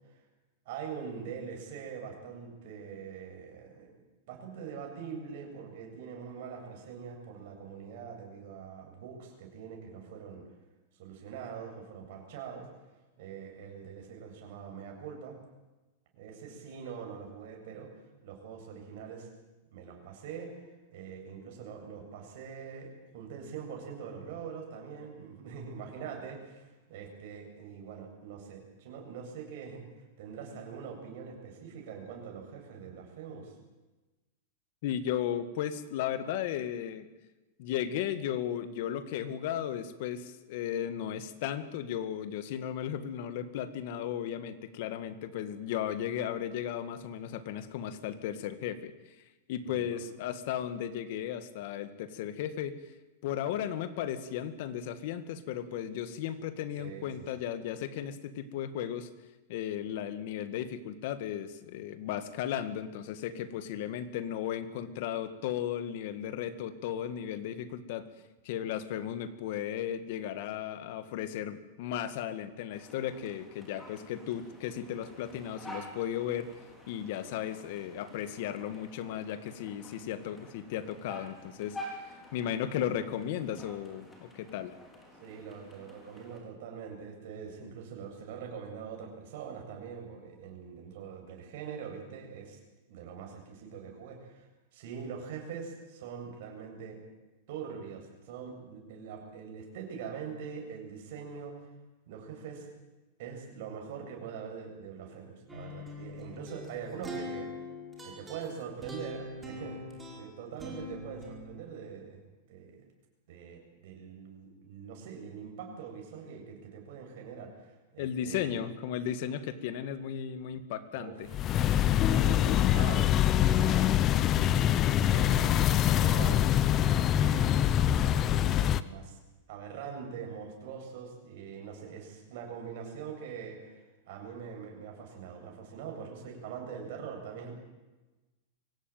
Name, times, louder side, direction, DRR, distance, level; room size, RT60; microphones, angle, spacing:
voice 1, 0.7-4.0 4.3-10.4 11.0-12.7 13.2-15.4 16.1-17.9 18.2-19.3 19.7-20.6 20.9-29.8 30.2-33.5 49.6-50.0 56.8-57.1 75.6-75.9 82.9-83.0 85.2-92.6 92.9-97.0 97.5-101.6 102.1-102.7 103.2-107.6 108.0-112.2 112.5-112.8 113.3-118.6 120.9-121.5 121.8-124.7 125.0-126.5 126.8-129.2 129.5-137.6, right 7 dB, 50° right, 2 dB, 7.7 m, -43 dB
voice 2, 34.8-37.1 37.6-48.9 49.5-52.7 53.2-59.1 59.5-68.1 68.4-76.5 76.9-81.8 82.3-84.7 118.0-121.3, left 10 dB, 45° left, 11 dB, 2.0 m, -35 dB
sound 1, 72.7-86.4, equal, 10° left, 4.2 m, -49 dB
sound 2, 105.5-111.6, left 1 dB, 10° right, 4.8 m, -43 dB
sound 3, 121.3-128.8, left 11 dB, 25° left, 0.8 m, -24 dB
24.5 x 17.0 x 9.3 m, 1.1 s
supercardioid pair, 170°, 0 cm